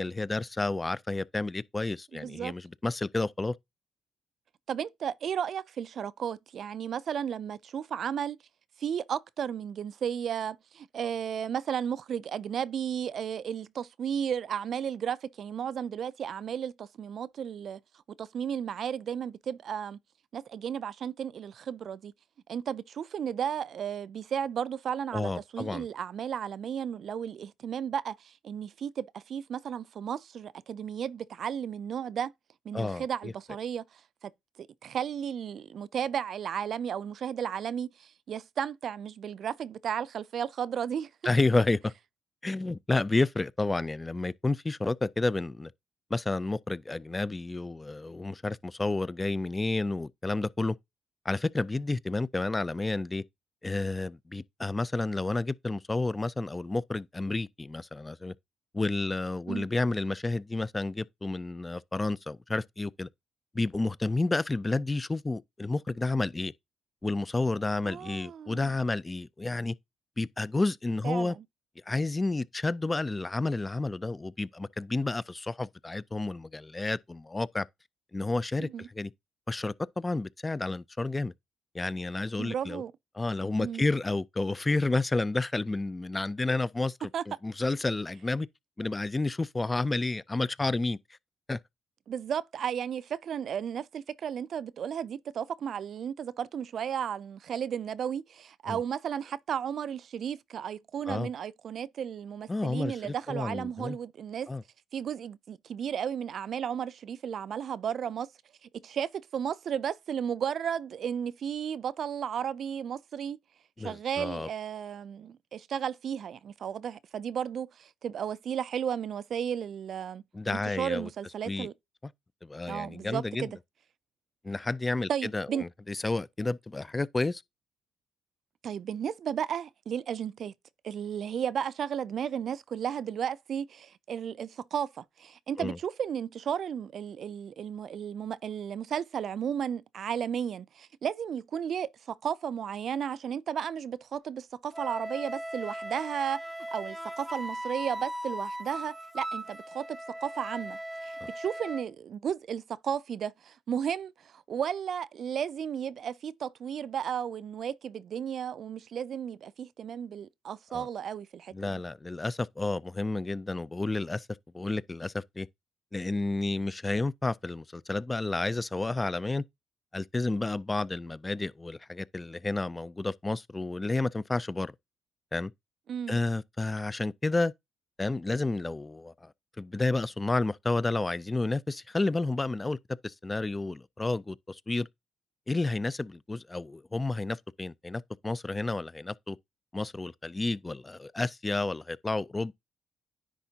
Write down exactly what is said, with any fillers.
اللي هي دارسة وعارفة هي بتعمل إيه كويس، يعني هي مش بالضبط. بتمثّل كده وخلاص. طب أنت إيه رأيك في الشراكات؟ يعني مثلًا لمّا تشوف عمل فيه أكتر من جنسية، آآ مثلًا مُخرِج أجنبي، آآ التصوير، أعمال الgraphic، يعني معظم دلوقتي أعمال التصميمات ال وتصميم المعارك دايمًا بتبقى ناس أجانب عشان تنقل الخبرة دي. أنت بتشوف إن ده آآ بيساعد برضه فعلًا على آه تسويق طبعًا. الأعمال عالميًا، لو الاهتمام بقى إن في تبقى في ف مثلًا في مصر أكاديميات بتعلِّم النوع ده من آه، الخِدَع يفرق. البصرية، فت تخلّي المتابع العالمي أو المشاهد العالمي يستمتع مش بالgraphic بتاع الخلفية الخضرا دي؟ أيوه، أيوه. لأ بيفرق طبعًا، يعني لمّا يكون في شراكة كده بين مثلًا مُخرِج أجنبي و ومش عارف مصوّر جاي منين والكلام ده كلّه، على فكرة بيدّي اهتمام كمان عالميًا ليه، آآ بيبقى مثلًا لو أنا جِبت المصوّر مثلًا أو المُخرِج أمريكي مثلًا على سبيل وال واللي إمم. بيعمل المشاهد دي مثلًا جِبته من فرنسا ومش عارف إيه وكده، بيبقوا مهتمين بقى في البلاد دي يشوفوا المُخرِج ده عمل إيه، والمصوّر ده عمل إيه، وده آه، عمل إيه، يعني بيبقى جزء إن هو فعلًا. ي عايزين يتشدّوا بقى للعمل اللي عمله ده، وبيبقى م كاتبين بقى في الصُحُف بتاعتهم والمجلات والمواقع إن هو شارك في إمم. الحاجة دي، فالشراكات طبعًا بتساعد على الانتشار جامد، يعني أنا عايز أقول لِك لو برافو. آه، لو إمم. ماكير أو كوافير مثلًا دخل من من عندنا هنا في مصر في مسلسل أجنبي، بنبقى عايزين نشوف هو عمل إيه، عمل شعر مين. بالضبط، آه، يعني فكرة ن نفس الفكرة اللي أنت بتقولها دي بتتوافق مع اللي أنت ذكرته من شوية عن خالد النبوي، إمم. أو مثلًا حتى عمر الشريف كأيقونة آه، من أيقونات آه، عمر الممثلين اللي الشريف دخلوا طبعًا من عالم زمان. هوليوود. الناس آه، في جزء كت كبير أوي من أعمال عمر الشريف اللي عملها برّه مصر اتشافت في مصر بس لمجرد إن في بطل عربي مصري شغال، بالضبط. آمم، اشتغل فيها يعني، فواضح فدي برضه تبقى وسيلة حلوة من وسايل ال انتشار الدعاية المسلسلات والتسويق، ال صح، بتبقى آه، يعني جامدة بالضبط جدًا. كده. إن حد يعمل طيب كده بن وإن حد يسوّق كده بتبقى حاجة كويسة. طيب بالنسبة بقى للأجندات، اللي هي بقى شاغلة دماغ الناس كلّها دلوقتي، ال الثقافة. أنت إمم. بتشوف إن انتشار الم ال ال الم المم المسلسل عمومًا عالميًا لازم يكون ليه ثقافة معيّنة، عشان أنت بقى مش بتخاطب الثقافة العربية بس لوحدها، أو الثقافة المصرية بس لوحدها، لأ أنت بتخاطب ثقافة عامة. آه. بتشوف إن الجزء الثقافي ده مهم، والّا لازم يبقى في تطوير بقى ونواكب الدنيا، ومش لازم يبقى في اهتمام آه. بالأصالة أوي في الحتّة لا، دي؟ لأ، للأسف آه، مهم جدًا وباقول للأسف وباقول لِك للأسف ليه، لإني مش هينفع في المسلسلات بقى اللي عايز أسوّقها عالميًا، ألتزم بقى ببعض المبادئ والحاجات اللي هنا موجودة في مصر واللي هي ما تنفعش برّه، تمام؟ إمم. آآ، فعشان كده تمام، لازم لو في البداية بقى صُناع المحتوى ده لو عايزينه ينافس يخلّي بالهم بقى من أول كتابة السيناريو والإخراج والتصوير، إيه اللي هيناسب الجزء أو هم هينافسوا فين، هينافسوا في مصر هنا والّا هينافسوا مصر والخليج والّا آسيا والّا هيطلعوا أوروبا،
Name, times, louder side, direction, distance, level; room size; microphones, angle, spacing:
voice 1, 0.0-3.5 25.1-25.9 32.7-33.3 41.2-41.9 42.4-45.7 46.1-50.8 51.3-53.2 53.6-58.3 58.7-63.1 63.5-66.5 67.0-69.7 70.2-71.4 71.9-77.7 78.1-79.1 79.5-81.3 81.7-82.8 83.2-88.5 88.8-91.0 91.5-91.6 98.7-98.8 101.1-101.3 102.5-104.0 104.5-104.6 113.8-114.5 120.3-121.1 121.5-121.7 122.4-123.5 124.4-127.4 135.6-135.8 151.2-151.3 160.7-160.9 161.5-164.3 164.5-165.5 165.9-169.4 169.9-174.7 175.3-175.5 176.1-177.5 178.0-179.3 179.6-182.8 183.0-184.9 185.5-189.4 189.7-192.5, left 2 dB, 20° left, 0.3 m, -31 dB
voice 2, 2.1-2.5 4.7-8.4 8.8-17.8 18.2-20.0 20.3-22.1 22.5-32.3 32.7-34.3 34.6-41.1 59.5-59.7 67.8-68.7 71.0-71.4 78.6-78.9 82.4-82.9 83.6-83.8 87.1-87.2 92.1-104.5 104.9-108.3 108.6-113.4 113.8-120.2 120.5-121.7 122.7-123.6 125.1-125.6 128.6-130.5 130.8-146.4 146.7-161.8 175.9-176.2, right 8 dB, 60° right, 0.3 m, -34 dB
Wind instrument woodwind instrument, 144.7-151.8, right 1 dB, 5° right, 0.8 m, -38 dB
9.9 x 3.6 x 2.8 m
cardioid pair, 90°, 0 cm